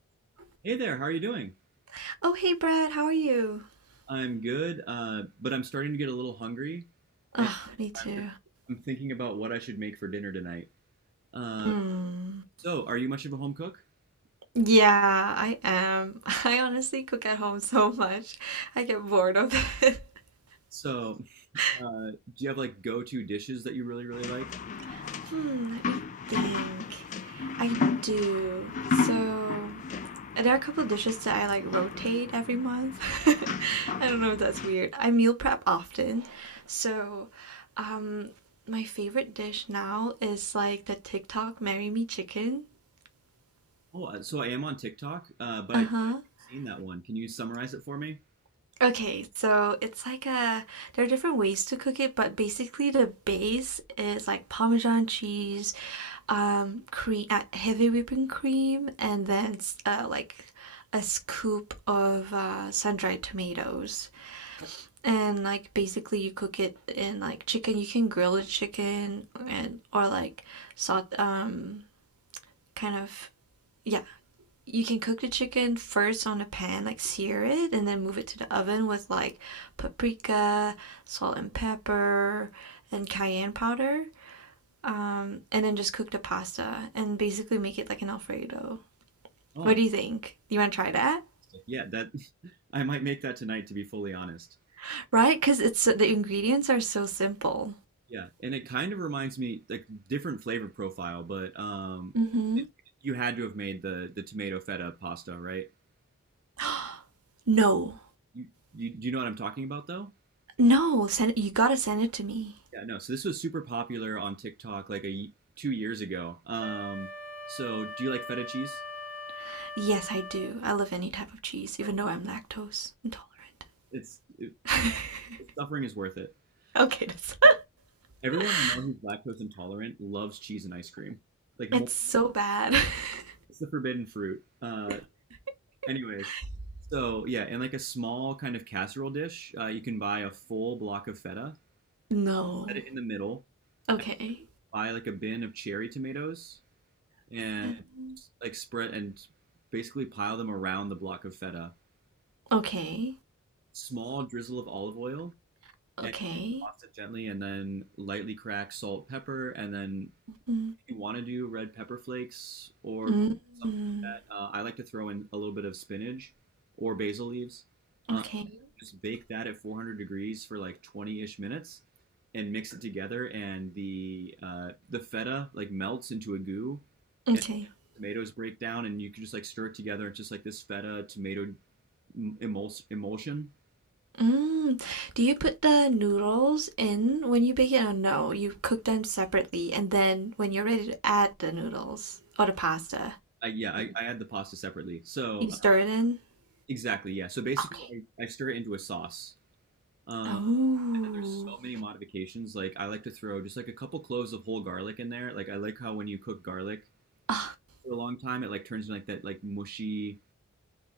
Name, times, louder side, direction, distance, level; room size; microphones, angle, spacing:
voice 1, 0.6-1.5 4.1-6.9 7.4-7.5 7.9-8.1 8.7-10.7 11.3-11.7 12.6-13.8 20.7-21.5 21.7-24.5 43.9-45.9 46.5-48.2 89.5-89.8 91.5-94.5 98.1-102.1 103.0-105.7 108.3-110.1 112.7-117.1 117.5-118.8 121.8-122.0 123.9-124.5 125.4-126.3 126.7-126.8 128.2-131.2 131.6-131.9 133.5-135.0 135.9-136.4 136.9-141.6 142.7-143.4 144.7-146.6 147.3-147.9 148.2-149.3 149.7-151.7 153.7-155.3 156.0-156.1 156.6-160.1 160.9-163.2 163.6-163.7 164.0-166.3 166.8-167.6 168.1-168.3 168.8-171.8 172.3-176.8 177.3-177.4 178.0-181.6 182.1-183.5 193.4-195.8 196.7-199.3 200.1-200.4 201.0-206.8 207.8-210.2, right 4 dB, 40° right, 0.4 m, -35 dB
voice 2, 1.9-3.6 7.3-8.3 11.6-12.4 14.5-20.0 21.6-21.8 24.9-26.0 26.3-29.8 30.4-38.3 38.7-42.7 45.7-46.2 48.8-71.8 72.8-73.3 73.9-74.1 74.7-84.5 84.8-88.8 89.6-91.2 94.8-97.8 102.1-102.7 106.6-107.0 107.5-108.0 110.6-112.5 119.4-123.5 124.6-125.4 126.7-127.6 128.4-128.8 131.7-131.8 132.1-133.3 134.9-135.0 136.2-136.4 142.1-142.8 143.9-144.4 147.6-148.2 152.5-153.1 156.1-156.7 160.5-160.7 163.0-163.3 163.6-164.1 168.1-168.5 177.3-177.7 184.2-193.2 195.4-196.2 200.2-201.6 207.3-207.5, right 3 dB, 90° right, 1.0 m, -28 dB
sound 1, 24.1-34.7, left 4 dB, 35° left, 0.3 m, -34 dB
Wind instrument woodwind instrument, 116.6-120.6, left 2 dB, 10° right, 0.9 m, -41 dB
3.7 x 2.9 x 4.3 m
head